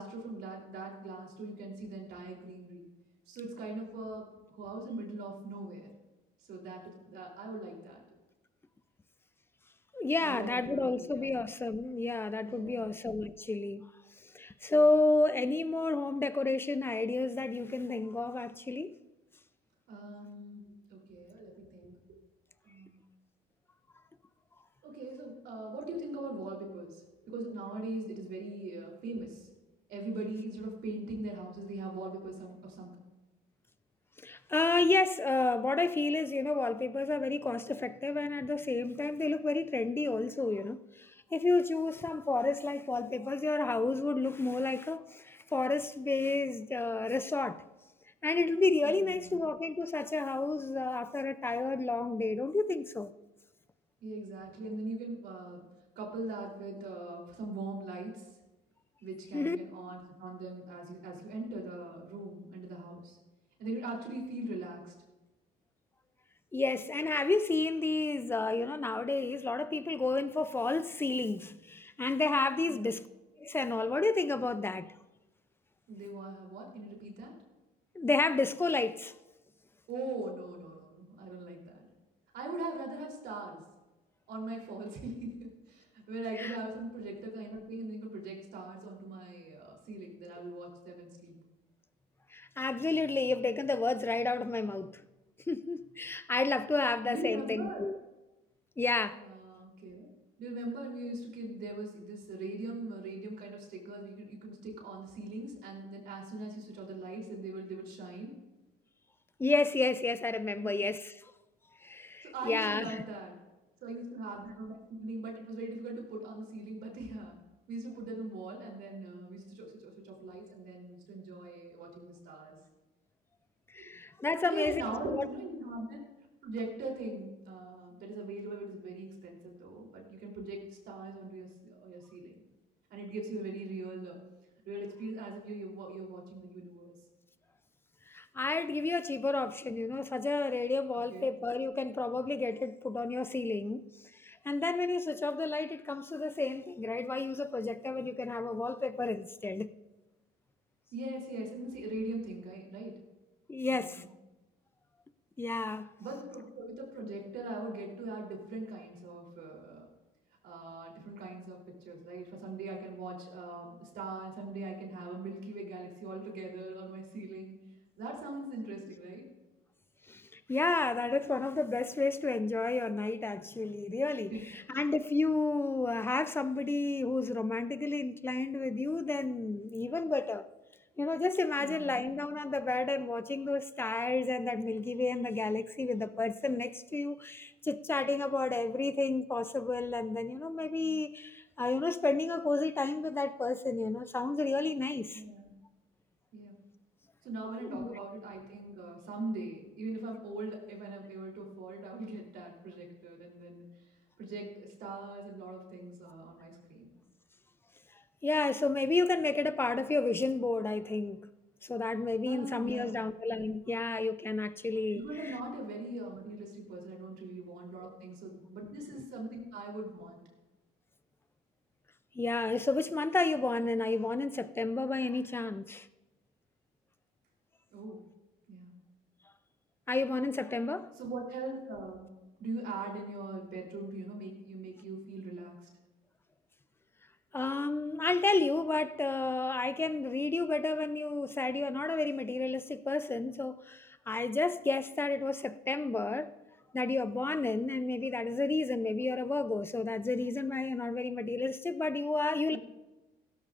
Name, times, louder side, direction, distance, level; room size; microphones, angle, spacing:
voice 1, 0.0-2.9 3.3-5.9 6.4-8.0 10.2-11.3 12.5-12.9 19.9-20.6 20.9-22.2 22.6-23.0 24.8-29.5 29.9-33.0 48.8-49.4 54.0-55.7 56.0-58.4 59.0-63.2 63.6-64.9 72.7-72.9 75.9-77.3 79.9-81.9 82.3-83.6 84.3-91.3 97.1-97.9 99.1-100.1 100.4-108.3 110.5-110.7 112.2-113.3 113.8-117.4 117.7-122.6 123.7-123.9 124.4-126.0 126.4-132.3 132.9-134.2 134.7-137.0 140.9-141.3 150.9-152.9 153.7-154.1 156.0-159.9 160.4-167.6 168.0-169.2 174.3-174.4 181.6-182.2 195.1-195.5 196.3-196.6 197.2-203.9 204.2-206.9 212.3-213.0 214.9-220.2 227.7-228.0 228.5-228.7 230.9-232.1 232.4-235.7 252.5-252.6, right 2 dB, 75° right, 3.5 m, -41 dB
voice 2, 9.9-13.9 14.3-19.0 34.2-47.6 48.2-53.1 59.3-59.6 66.5-73.1 73.4-74.9 77.9-79.1 86.4-86.6 92.3-95.0 95.5-98.0 98.8-99.2 109.4-111.1 111.8-113.0 123.7-125.3 138.1-143.9 144.2-149.7 153.5-154.0 155.4-155.9 170.1-180.5 181.0-195.2 197.6-197.9 208.2-211.2 211.6-215.3 222.1-225.9 229.9-230.9 237.3-246.3 246.7-252.6, left 3 dB, 15° left, 0.5 m, -31 dB
16.5 x 13.0 x 2.5 m
cardioid pair, 110°, 17 cm